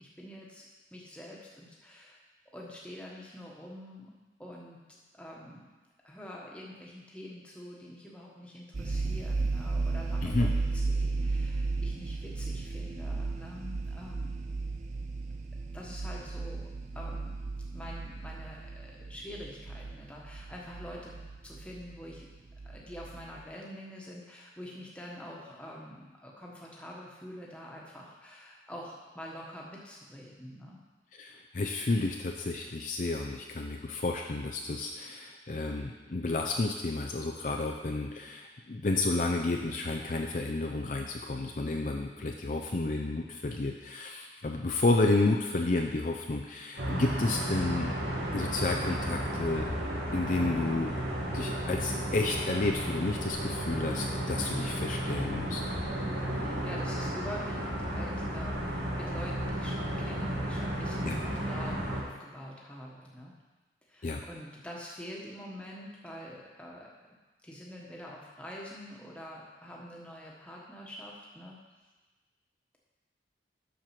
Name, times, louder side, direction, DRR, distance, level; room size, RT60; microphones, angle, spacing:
voice 1, 0.0-2.2 2.5-4.1 4.4-4.8 5.1-5.6 6.0-14.3 15.7-16.7 16.9-17.5 17.7-22.3 22.6-30.8 56.3-63.3 63.9-66.9 67.4-71.6, equal, 5° left, -3 dB, 1.3 m, -46 dB
sound 1, 8.7-23.4, right 3 dB, 40° right, 0.4 m, -34 dB
voice 2, 10.2-10.5 31.1-47.9 48.3-49.7 50.1-51.0 51.3-55.6 61.0-61.2 64.0-64.2, left 2 dB, 45° left, 2 dB, 0.5 m, -31 dB
sound 2, 46.8-62.0, right 1 dB, 70° right, 1.9 m, -33 dB
7.6 x 6.6 x 5.9 m, 1.2 s
head